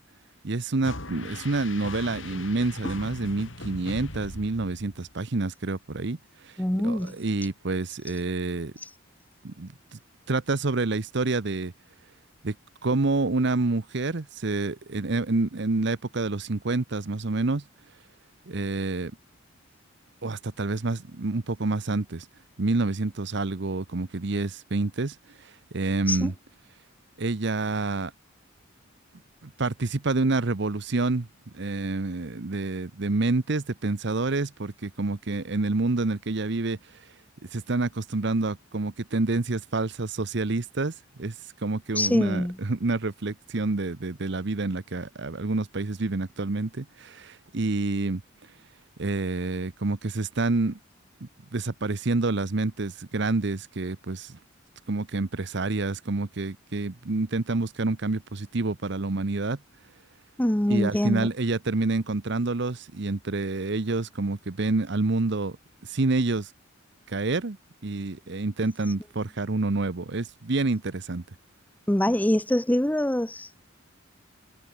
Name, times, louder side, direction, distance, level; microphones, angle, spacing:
voice 1, 0.4-6.2 6.4-6.6 6.8-8.7 9.4-10.0 10.3-11.7 12.4-12.6 12.8-17.6 18.5-19.1 20.2-22.3 22.6-26.3 27.2-28.1 29.4-31.3 31.5-36.8 37.5-41.3 41.6-48.2 49.0-50.8 51.2-54.4 54.9-59.6 60.7-65.6 65.8-66.5 67.1-67.6 67.8-71.2, right 3 dB, 60° right, 0.9 m, -28 dB
sound 1, 0.8-5.1, left 2 dB, 70° left, 5.0 m, -39 dB
voice 2, 6.6-7.2 26.1-26.3 42.0-42.6 60.4-61.3 71.9-73.6, left 1 dB, 10° left, 0.8 m, -24 dB
head